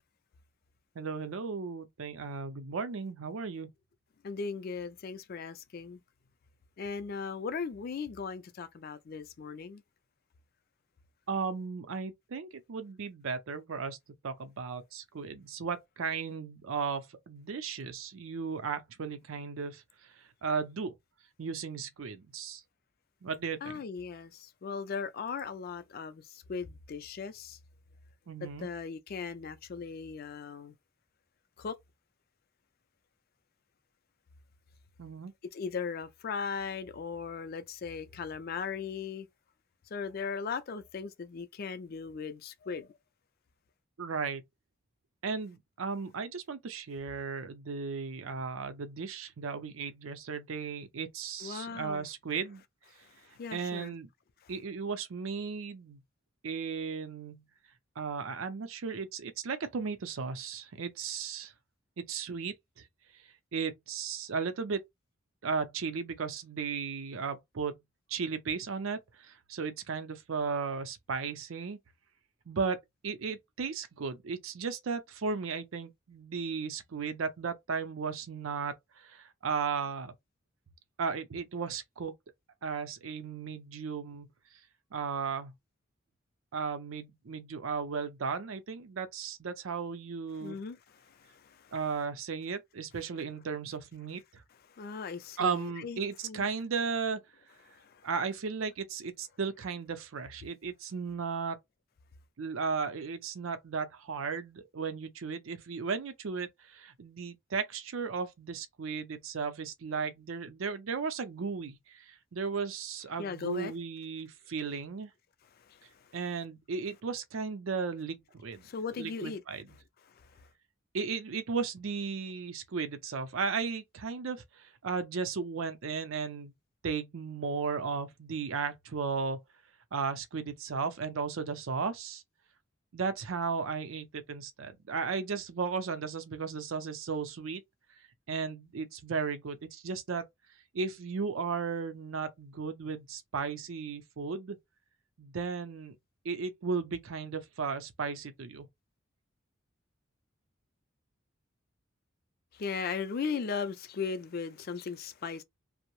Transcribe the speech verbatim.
Hello, hello. Thank, uh, good morning. How are you? I'm doing good. Thanks for asking. And uh, what are we going to talk about this morning? Um, I think it would be better for us to talk about squids. What kind of dishes you actually kind of uh, do using squids? What do you Ah, think? yes. Well, there are a lot of squid dishes that Mm-hmm. uh, you can actually uh, cook. Mm-hmm. It's either uh, fried or, let's say, calamari. So there are a lot of things that you can do with squid. Right. And um, I just want to share the uh the dish that we ate yesterday. It's uh Wow. squid, Yeah, sure. and it, it was made in uh I- I'm not sure, it's it's like a tomato sauce. It's it's sweet. It's a little bit uh chili because they uh put chili paste on it. So it's kind of uh spicy, but it, it tastes good. It's just that for me, I think the squid at that time was not uh uh it, it was cooked as a medium uh uh mid mid uh well done. I think that's that's how you Mm-hmm. uh say it, especially in terms of meat. Ah, I see. Um I it's see. kind of, i I feel like it's it's still kind of fresh. It it's not l- uh it's not that hard when you chew it. If you when you chew it, the texture of the squid itself is like there there there was a gooey there was a Yeah, go ahead. gooey feeling, and it, it was kind of liquid So what did you eat? liquefied. It, it, it was the squid itself. I, I kind of uh, just went in and take more of the actual uh, squid itself and also the sauce. That's how I ate it instead. I, I just focus on the sauce because the sauce is so sweet and it's very good. It's just that if you are not good with spicy food, then it, it will be kind of uh, spicy to you. Yeah, I really love squid with something spicy.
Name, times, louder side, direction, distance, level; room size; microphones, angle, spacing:
voice 1, 1.0-3.7 11.3-14.0 14.2-19.8 20.4-20.9 21.4-22.6 23.2-23.8 28.3-28.7 35.0-35.3 44.0-44.4 45.2-52.6 53.5-54.1 54.5-56.0 56.4-57.4 58.0-61.5 62.0-62.8 63.5-64.8 65.4-67.8 68.1-71.8 72.5-80.1 81.0-82.1 82.6-84.3 84.9-85.5 86.5-90.6 91.7-94.2 95.4-97.2 98.0-101.6 102.4-115.1 116.1-118.6 119.0-119.6 120.9-126.5 126.8-129.4 129.9-132.2 132.9-137.6 138.3-140.2 140.7-144.6 145.2-146.0 146.2-148.7, right 5 dB, 90° right, 0.5 m, -35 dB
voice 2, 4.2-6.0 6.8-9.8 23.6-27.6 28.6-30.7 31.6-31.8 35.5-39.3 39.9-42.9 51.4-52.1 53.4-53.9 90.4-91.7 94.8-96.5 97.7-98.0 113.2-113.7 115.7-115.8 118.6-119.4 152.5-155.4, left 5 dB, 50° left, 0.4 m, -38 dB
2.6 x 2.0 x 2.9 m
head